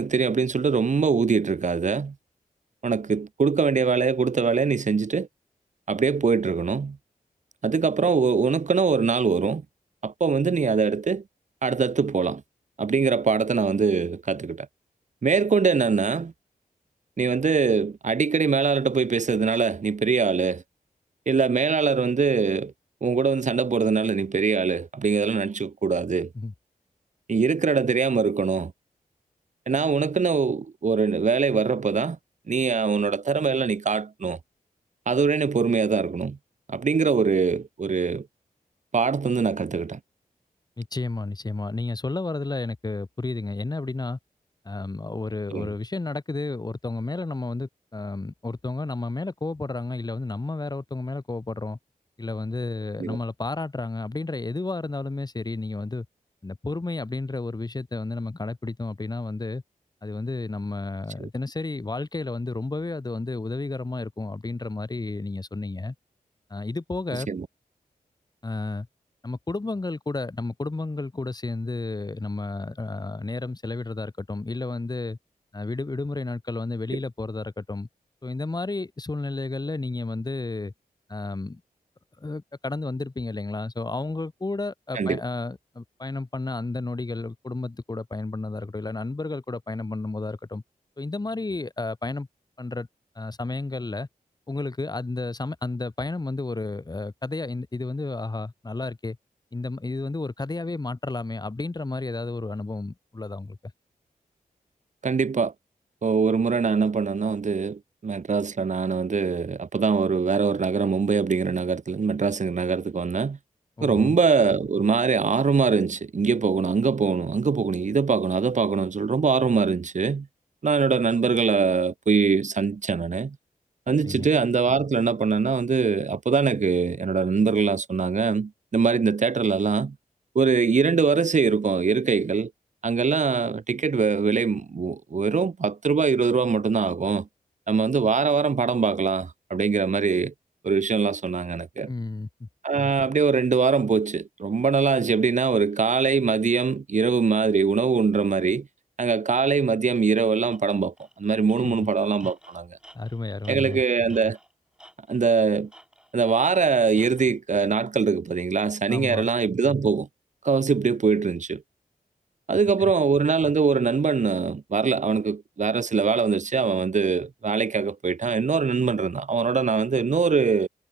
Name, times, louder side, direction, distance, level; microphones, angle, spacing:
voice 1, 0.0-2.1 2.8-5.3 5.9-7.0 7.6-9.6 10.0-11.2 11.6-12.4 12.8-14.7 15.2-16.3 17.2-20.6 21.3-22.7 23.0-26.3 27.3-28.7 29.7-32.2 32.5-34.4 35.1-36.4 36.7-38.3 38.9-40.0 45.5-45.7 53.0-53.2 61.2-61.3 67.3-67.5 84.9-85.2 105.0-105.5 106.0-113.4 113.8-120.3 120.6-123.4 123.9-129.9 130.3-132.5 132.8-137.3 137.7-140.3 140.6-141.9 142.6-148.7 149.0-152.8 153.5-154.4 155.1-155.7 156.1-160.1 160.4-161.6 162.5-170.7, right 5 dB, 55° right, 1.5 m, -23 dB
voice 2, 40.8-44.2 44.6-51.8 52.2-56.1 56.4-59.6 60.0-65.9 66.5-67.3 68.4-68.9 69.2-75.2 75.5-77.9 78.2-80.7 81.1-81.6 82.2-90.6 91.0-92.3 92.6-92.9 93.2-94.1 94.5-99.2 99.5-103.6 113.8-114.2 124.0-124.3 141.9-142.5 151.6-151.9 152.9-153.8 158.9-159.3, left 2 dB, 25° left, 2.2 m, -31 dB
Tools, 150.0-150.1 150.5-150.6 151.0-151.2 151.5-154.5 154.8-155.3 155.7-157.3, equal, 5° right, 6.9 m, -52 dB
wide cardioid pair, 110°, 15 cm